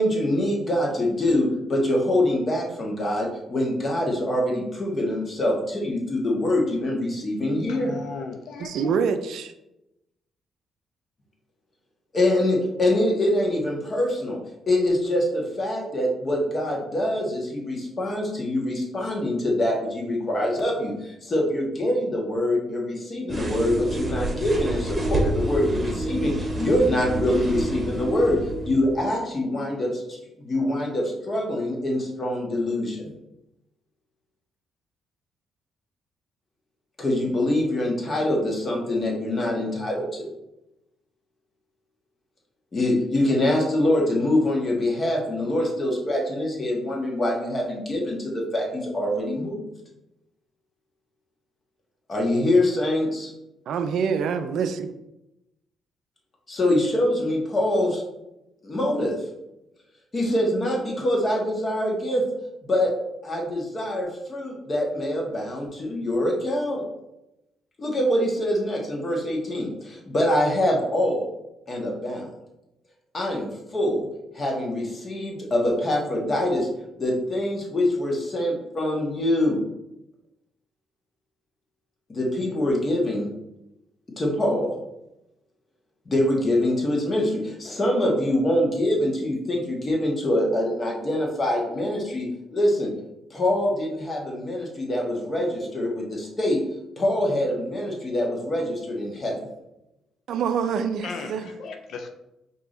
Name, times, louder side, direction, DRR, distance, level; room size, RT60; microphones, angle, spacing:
voice 1, 0.0-7.9 12.1-14.4 14.7-28.4 28.6-33.1 37.0-40.3 42.7-49.6 52.1-53.3 56.5-58.0 58.6-59.1 60.1-62.2 62.7-62.9 63.2-66.8 67.8-71.2 71.7-72.3 73.1-74.1 74.3-76.7 77.0-79.6 82.1-83.3 84.2-84.7 86.1-92.9 93.3-96.6 97.0-99.4, left 1 dB, 35° left, 0 dB, 1.4 m, -24 dB
voice 2, 7.7-8.7 101.0-102.1, left 4 dB, 70° left, 5 dB, 0.5 m, -36 dB
voice 3, 8.6-9.5 53.7-54.9 100.3-101.4, right 6 dB, 75° right, 9 dB, 0.4 m, -25 dB
sound 1, 23.3-29.0, right 1 dB, 25° right, 1.2 m, -29 dB
4.8 x 2.8 x 3.8 m, 0.89 s
cardioid pair, 90°, 0 cm